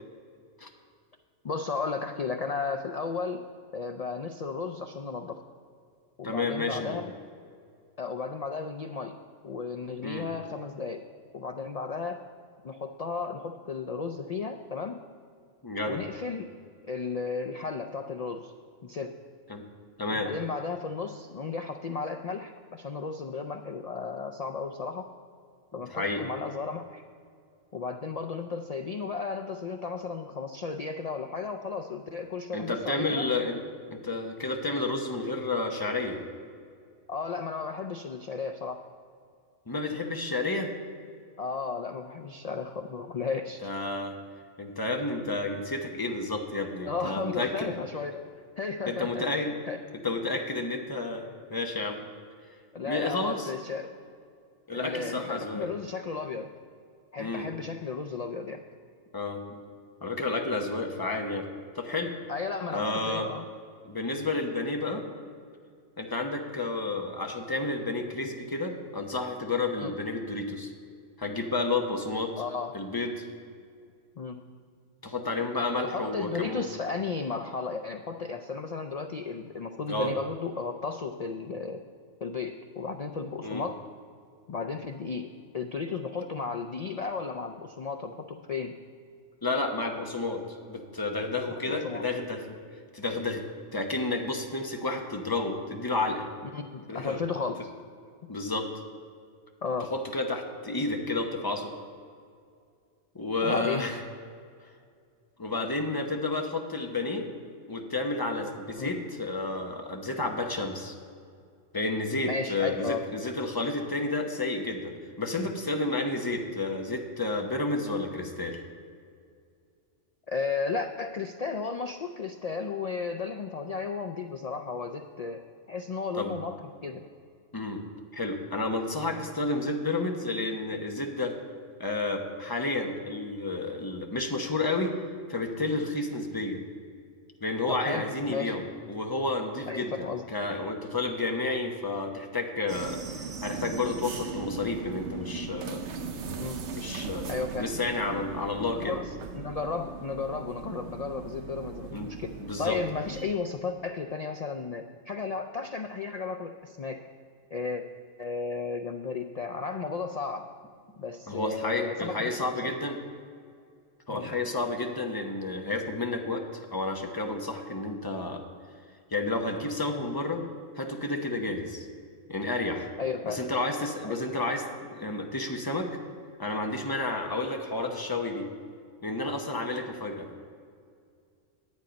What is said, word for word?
بص هقول لك احكي لك انا في الاول آه، بنسر الرز عشان ننضفه. تمام وبعدين ماشي. بعدها آه، وبعدين بعدها بنجيب ميه ونغليها امم. خمس دقايق، وبعدين بعدها نحطها نحط الرز فيها، تمام. جد. ونقفل ال- الحله بتاعت الرز، نسيبها. تم- وبعدين تمام. بعدها في النص نقوم جاي حاطين معلقه ملح، عشان الرز من غير ملح بيبقى صعب قوي بصراحه، فبنحط معلقه حقيقي. صغيره ملح. وبعدين برضو نفضل سايبينه بقى، نفضل سايبينه بتاع مثلا خمستاشر دقيقه كده ولا حاجه، وخلاص كل شويه انت بنبص بتعمل عليها. انت كده بتعمل الرز من غير شعريه؟ اه لا، ما انا ما بحبش الشعريه بصراحه. ما بتحبش الشعريه؟ اه لا، ما بحبش الشعريه خالص، ما باكلهاش. انت انت يا ابني، انت جنسيتك ايه بالظبط يا ابني؟ انت اه مختلفه متاكد؟ شويه. انت متاكد انت متاكد ان انت ماشي يا عم؟ لا م- لا، اصل خلاص. الش... الاكل ال... الصح بح- بحب اذواق. الرز شكله الابيض. بحب بحب امم. شكل الرز الابيض يعني. اه، على فكره الاكل اذواق فعال يعني. طب حلو. اي لا، ما انا عارف ايه اه. اه. بالنسبه للبانيه بقى، انت عندك آه، عشان تعمل البانيه كريسبي كده، انصحك تجرب مم. البانيه بالدوريتوس. هتجيب بقى اللي هو البقسماط، اه. البيض، مم. تحط عليهم بقى ملح بحط الدوريتوس في وكمون. انهي مرحله يعني؟ بحط يعني أصل انا مثلا دلوقتي ال- المفروض البانيه اه. باخده اغطسه في ال- في البيض، وبعدين في البقسماط، امم. وبعدين في الدقيق. الدوريتوس بحطه مع الدقيق بقى ولا مع البقسماط، ولا بحطه فين؟ لا لا، مع البقسماط بتدغدغه مع كده، البقسماط. تدغدغ تدغدغ كأنك بص تمسك واحد تضربه تديله علقة. مم. افلفته خالص. بالظبط. اه. تحطه كده تحت ايدك كده وتفعصه. و... وبعدين. وبعدين بتبدأ بقى تحط البانيه وتعمل على مم. بزيت آه، بزيت عباد شمس. لأن زيت ماشي، آه، ايوه زيت اه. زيت الخليط التاني ده سيء جدا. بس أنت بتستخدم أنهي زيت؟ آه، زيت آه، بيراميدز ولا كريستال؟ آه، لا كريستال هو المشهور، كريستال، وده اللي احنا متعودين عليه، هو نضيف بصراحه، هو زيت آه، تحس ان هو لونه طب. نقي كده. امم حلو. انا بنصحك تستخدم زيت بيراميدز، لان الزيت ده آه، حاليا ال- ال- مش مشهور قوي، فبالتالي رخيص نسبيا، لان هو طب عاي- حلو عايزين يبيعه. ماشي. وهو نضيف ايوه فاهم جدا ك... قصدي. وانت طالب جامعي فتحتاج آه، هتحتاج برضه توفر في المصاريف، لان انت مش مم. مش ايوه آه، فاهم. لسه يعني على على الله كده. خلاص نجرب نجرب ونجرب نجرب زيت بيراميدز، مفيش مم، مشكله. طيب بالظبط. مفيش اي وصفات اكل تانية مثلا؟ حاجه لا تعرفش تعمل اي حاجه علاقه بالاسماك؟ آه، آه، جمبري بتاع، انا عارف الموضوع ده صعب، بس هو آه، الحقيقي سمك الحقيقي بحر صعب مثلا. جدا. هو مم. الحقيقي صعب جدا، لان هياخد منك وقت. او انا عشان كده بنصحك ان انت يعني لو هتجيب سمك من بره، هاته كده كده جاهز، يعني اريح. ايوه بس انت فاهم. لو عايز تس... بس انت لو عايز لما تشوي سمك، انا ما عنديش مانع اقول لك حوارات الشوي دي، لان انا اصلا عامل لك مفاجأة.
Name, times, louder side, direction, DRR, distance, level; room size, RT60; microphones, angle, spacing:
voice 1, 1.4-3.4 3.7-5.4 6.2-7.1 8.0-9.1 9.4-11.0 11.3-12.2 12.6-15.0 15.9-16.5 16.8-18.5 18.8-19.2 20.1-25.1 25.7-27.0 27.7-33.3 37.1-38.8 41.4-43.6 46.9-48.3 48.6-49.8 52.7-53.9 54.7-56.5 57.1-58.6 62.3-63.5 69.8-69.9 72.4-72.8 74.2-74.4 75.8-81.8 82.2-83.8 84.5-85.3 85.5-88.7 91.6-92.1 96.5-97.7 99.6-99.9 103.4-103.9 108.8-108.9 112.2-113.1 120.3-125.4 125.7-126.6 126.8-127.0 137.7-138.6 139.7-140.2 146.4-146.6 147.3-147.7 148.7-152.3 152.6-157.0 157.5-157.8 158.2-160.5 161.0-162.7 164.1-164.3 173.0-173.4 174.0-174.2, left 5 dB, 75° left, 6 dB, 0.3 m, -34 dB
voice 2, 6.2-7.0 10.0-10.3 15.6-16.0 19.5-19.6 20.0-20.3 25.9-26.2 32.5-33.6 33.9-36.2 39.7-40.7 43.6-44.2 44.6-47.7 48.9-49.5 50.0-51.2 51.5-52.0 52.8-53.5 54.7-55.7 57.2-57.5 59.1-59.4 60.0-61.4 61.7-62.1 62.7-63.3 63.8-65.0 66.0-70.7 71.2-72.3 72.7-73.2 75.0-76.7 79.9-80.1 83.4-83.6 89.4-92.4 92.9-93.4 93.7-96.3 96.9-97.2 98.3-98.7 99.9-101.7 103.1-104.0 105.4-107.3 107.7-110.9 111.7-118.6 126.2-126.4 127.5-127.8 128.1-131.4 131.8-134.9 135.3-136.6 137.4-138.6 138.9-139.9 140.3-145.8 146.8-147.3 147.6-149.0 151.9-152.1 152.4-152.8 161.3-163.0 164.1-166.4 166.7-168.4 169.1-170.4 170.8-171.9 172.3-172.9 173.2-175.9 176.4-178.5 179.0-180.3, left 2 dB, 20° left, 3 dB, 0.8 m, -31 dB
sound 1, 142.7-153.3, right 5 dB, 70° right, 1.0 m, -39 dB
10.5 x 8.4 x 5.2 m, 2.2 s
omnidirectional pair, 1.3 m